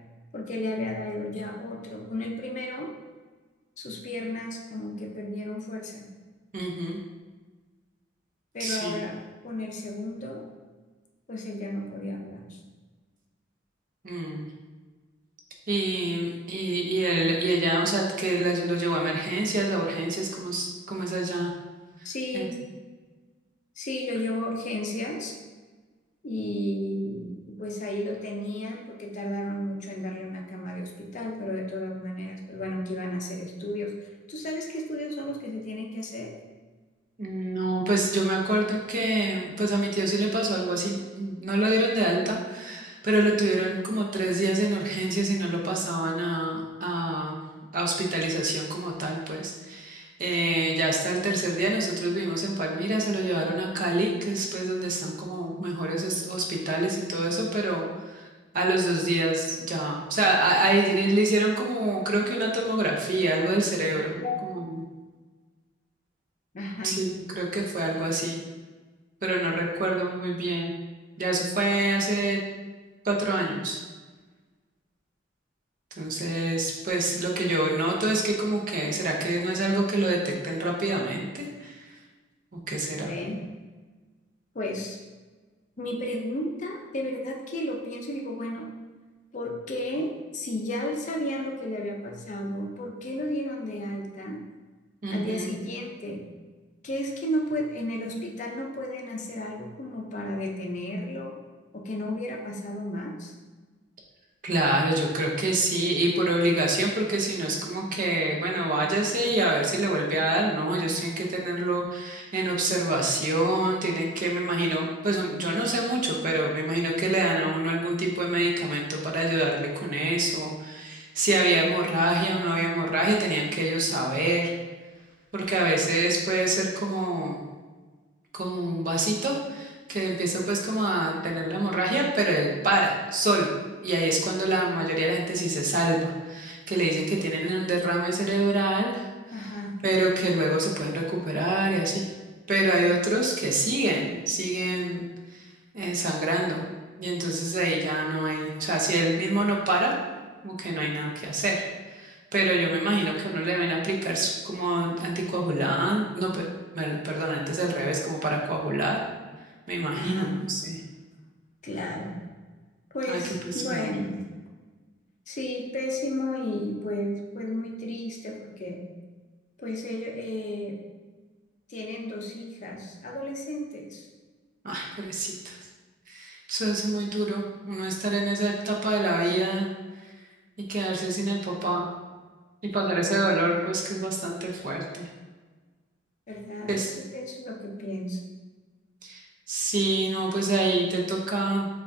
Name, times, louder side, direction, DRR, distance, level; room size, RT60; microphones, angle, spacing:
voice 1, 0.3-2.9 3.8-6.1 8.5-9.2 9.4-10.4 11.3-12.6 22.0-22.6 23.8-25.4 26.2-36.3 64.2-64.4 66.5-67.0 83.1-83.4 84.5-85.0 85.8-88.7 89.3-94.4 95.1-96.2 96.8-101.3 101.7-103.3 139.3-139.8 159.9-160.4 161.6-162.2 162.9-164.2 165.3-168.8 169.6-170.8 171.7-174.1 176.9-177.0 186.3-188.2, left 1 dB, 40° left, 0 dB, 0.5 m, -33 dB
voice 2, 6.5-7.0 8.6-9.0 14.0-14.5 15.7-21.5 22.3-22.5 37.2-47.4 47.7-58.2 58.5-64.8 66.8-68.4 69.2-70.7 71.2-72.4 73.0-73.8 76.0-81.9 82.7-83.1 95.0-95.6 104.4-124.5 125.3-127.4 128.3-133.5 133.8-139.3 139.8-142.0 142.5-145.0 145.3-145.5 145.7-146.6 147.0-149.9 150.4-156.5 156.7-159.0 159.7-160.8 163.1-163.2 163.5-163.9 174.6-175.6 176.1-179.7 180.0-180.1 180.7-181.9 182.7-185.1 186.7-186.9 189.0-189.2 189.5-191.7, right 1 dB, 45° right, 0 dB, 0.7 m, -26 dB
6.9 x 2.4 x 2.6 m, 1.3 s
head